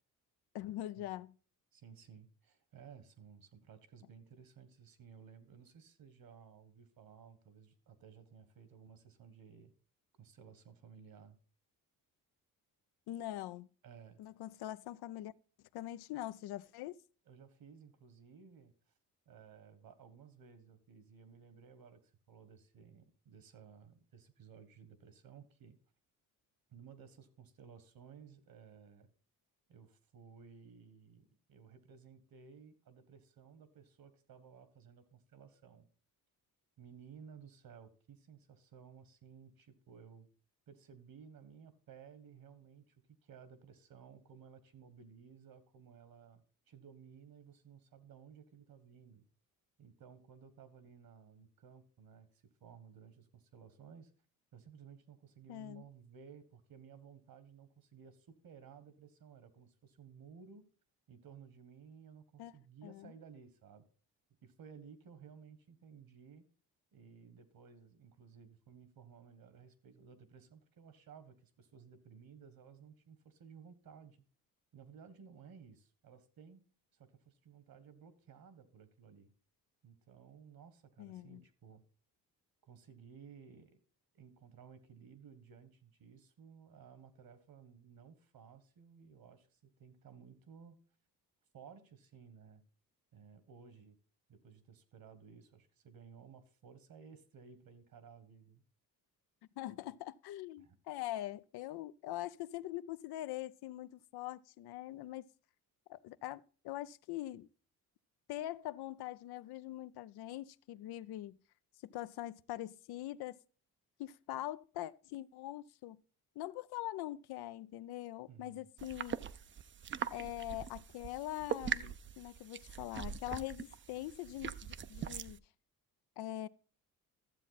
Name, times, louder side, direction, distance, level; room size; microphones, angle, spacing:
voice 1, 0.5-1.3 13.1-13.7 14.2-15.3 15.7-17.0 55.5-55.8 62.4-62.5 62.8-63.1 81.0-81.4 99.6-105.3 105.9-107.5 108.3-111.4 111.8-113.4 114.0-116.0 116.4-119.1 120.1-125.4 126.2-126.5, left 14 dB, 85° left, 0.5 m, -43 dB
voice 2, 1.7-9.7 10.2-11.4 13.8-14.2 17.3-18.7 19.2-25.8 26.7-29.1 29.7-35.9 36.8-40.3 40.7-49.2 49.8-54.1 54.5-60.6 61.1-63.8 64.4-66.4 66.9-74.2 74.7-76.6 76.9-79.3 79.8-81.8 82.6-83.8 84.1-90.8 91.5-92.6 93.1-93.9 94.3-98.6 100.6-100.8 118.3-118.6, right 7 dB, 65° right, 1.5 m, -57 dB
sound 1, 118.8-125.4, right 8 dB, 30° right, 0.4 m, -42 dB
12.5 x 7.3 x 4.1 m
cardioid pair, 85°, 38 cm